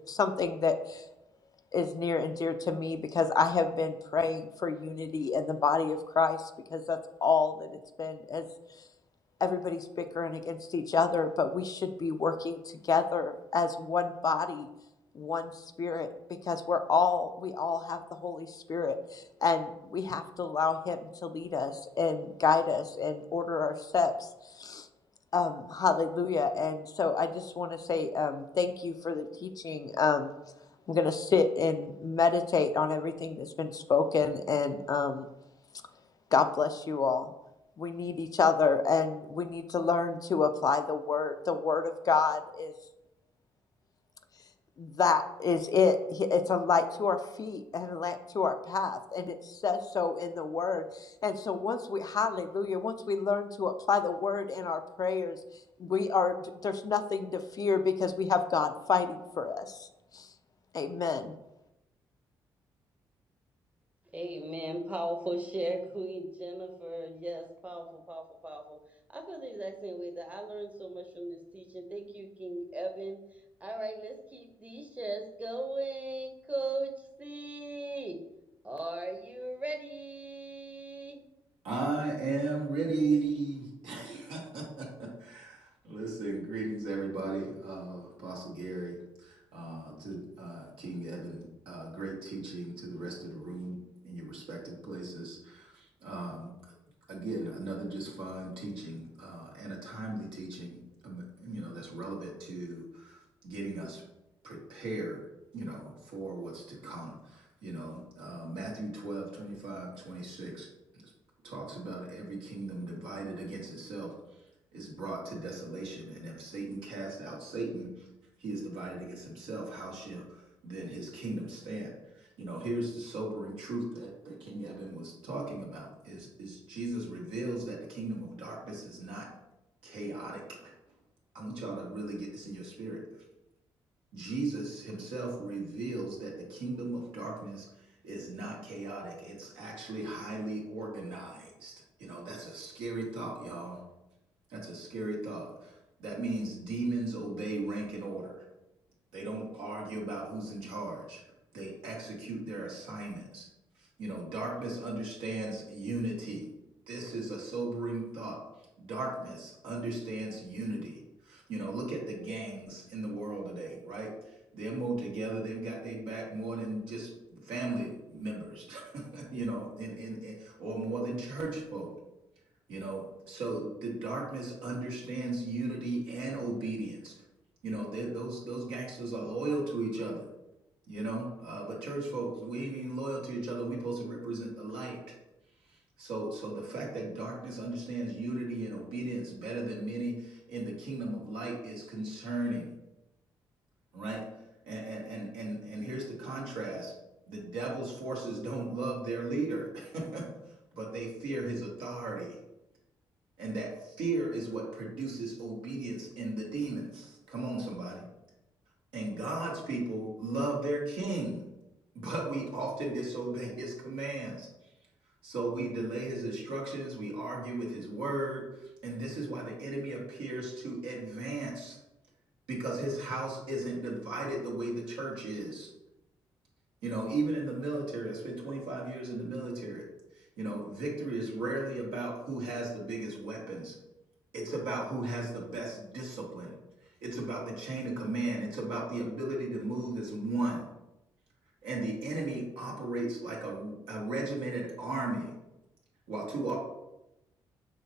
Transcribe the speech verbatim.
something that is near and dear to me because I have been praying for unity in the body of Christ, because that's all that it's been, as everybody's bickering against each other, but we should be working together as one body, one spirit, because we're all, we all have the Holy Spirit, and we have to allow him to lead us and guide us and order our steps. Um, hallelujah. And so I just want to say um, thank you for the teaching. Um, I'm going to sit and meditate on everything that's been spoken, and um, God bless you all. We need each other, and we need to learn to apply the word. The word of God is, that is it. It's a light to our feet and a lamp to our path, and it says so in the word. And so once we, hallelujah, once we learn to apply the word in our prayers, we are, there's nothing to fear, because we have God fighting for us. Amen. Amen. Powerful share, Queen Jennifer. Yes, powerful, powerful, powerful. I feel the exact same way, that I learned so much from this teaching. Thank you, King Evan. All right, let's keep these shares going. Coach C, are you ready? I am ready. Listen, greetings, everybody. Uh, Apostle Gary, uh, to uh, King Evan, uh, great teaching to the rest of the room in your respective places. Um, again, another just fun teaching uh, and a timely teaching, um, you know, that's relevant to getting us prepared, you know, for what's to come. You know, uh, Matthew twelve, twenty-five, twenty-six talks about every kingdom divided against itself is brought to desolation. And if Satan cast out Satan, he is divided against himself. How shall then his kingdom stand? You know, here's the sobering truth that, that King Evan was talking about, is, is Jesus reveals that the kingdom of darkness is not chaotic. I want y'all to really get this in your spirit. Jesus himself reveals that the kingdom of darkness is not chaotic. It's actually highly organized. You know, that's a scary thought, y'all. That's a scary thought. That means demons obey rank and order. They don't argue about who's in charge. They execute their assignments. You know, darkness understands unity. This is a sobering thought. Darkness understands unity. You know, look at the gangs in the world today, right? They're more together. They've got their back more than just family members, you know, in, in, in, or more than church folk, you know. So the darkness understands unity and obedience. You know, those those gangsters are loyal to each other, you know. Uh, but church folks, we ain't even loyal to each other. We're supposed to represent the light. So, so the fact that darkness understands unity and obedience better than many in the kingdom of light is concerning, right? And and and and here's the contrast: the devil's forces don't love their leader, but they fear his authority, and that fear is what produces obedience in the demons. Come on, somebody. And God's people love their king, but we often disobey his commands. So we delay his instructions, we argue with his word, and this is why the enemy appears to advance, because his house isn't divided the way the church is. You know, even in the military, I spent twenty-five years in the military. You know, victory is rarely about who has the biggest weapons. It's about who has the best discipline. It's about the chain of command. It's about the ability to move as one. And the enemy operates like a, a regimented army, while too often,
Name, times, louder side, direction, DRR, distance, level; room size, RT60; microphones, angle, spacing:
voice 1, 0.1-1.0 1.7-8.4 9.4-12.6 12.8-14.7 15.1-16.1 16.4-24.1 24.6-24.9 25.3-30.3 30.9-35.3 36.3-37.3 37.8-42.7 44.8-55.4 55.8-56.3 56.6-59.9 60.1-60.3 60.7-61.4, left 5 dB, 45° left, 9 dB, 0.4 m, -29 dB
voice 2, 64.1-68.8 69.1-73.2 73.6-78.2 78.6-81.2, right 1 dB, 15° right, 4 dB, 0.7 m, -38 dB
voice 3, 81.6-93.8 94.0-96.5 97.1-104.0 104.4-105.2 105.5-110.7 111.4-114.1 114.7-118.0 118.4-129.3 129.8-130.7 131.3-133.0 134.1-137.7 138.0-141.7 142.0-143.8 144.5-145.7 146.0-148.3 149.1-151.2 151.5-153.5 153.8-156.5 156.9-158.4 158.8-164.1 164.5-171.9 172.7-177.1 177.6-180.3 180.9-185.2 186.0-192.7 193.9-194.3 194.6-196.9 197.3-200.3 200.7-202.4 203.4-208.1 208.9-211.4 211.9-214.5 215.2-221.8 222.5-225.7 226.8-229.9 230.1-233.8 234.3-236.5 236.8-240.6 241.6-245.3 246.1-246.6, right 2 dB, 90° right, -2 dB, 1.2 m, -37 dB
5.7 x 3.1 x 2.8 m, 0.91 s
cardioid pair, 70°, 9 cm